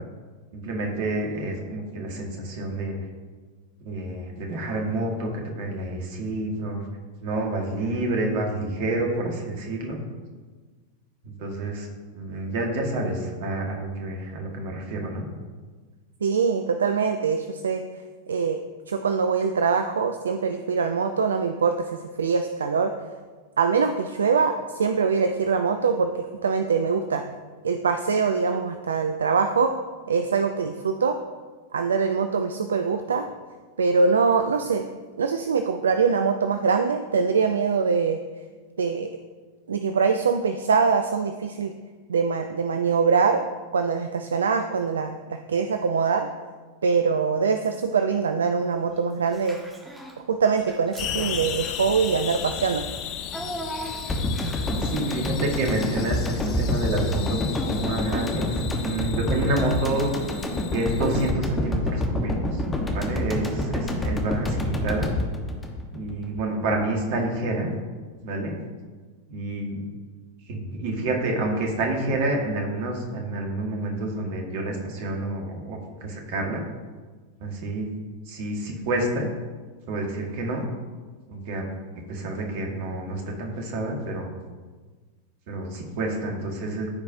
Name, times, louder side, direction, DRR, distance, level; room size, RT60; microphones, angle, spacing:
voice 1, 0.5-3.1 3.8-6.8 7.2-10.0 11.2-11.9 12.1-15.3 54.8-60.1 60.7-65.1 65.9-67.7 68.2-68.5 69.3-69.8 70.5-76.6 77.4-77.9 78.3-79.3 79.9-80.6 81.3-81.6 82.1-84.3 85.5-86.9, right 2 dB, 50° right, 1 dB, 1.6 m, -28 dB
voice 2, 16.2-17.8 18.3-18.6 18.9-21.8 22.2-22.9 23.6-27.2 27.6-29.7 30.1-31.2 31.7-33.3 33.8-34.8 35.2-38.2 38.8-39.1 39.7-41.7 42.1-43.4 43.7-46.3 46.8-49.6 50.3-52.9, right 5 dB, 70° right, 7 dB, 0.4 m, -23 dB
Child speech kid speaking / Bathtub (filling or washing), 49.3-50.2 50.6-54.8, right 1 dB, 5° right, 1.3 m, -39 dB
sound 1, 51.0-61.3, left 9 dB, 40° left, 0.6 m, -36 dB
sound 2, 54.1-66.4 66.7-66.8, left 1 dB, 15° left, 1.1 m, -27 dB
14.0 x 4.7 x 2.7 m, 1.4 s
figure-of-eight pair, 90°, 0 cm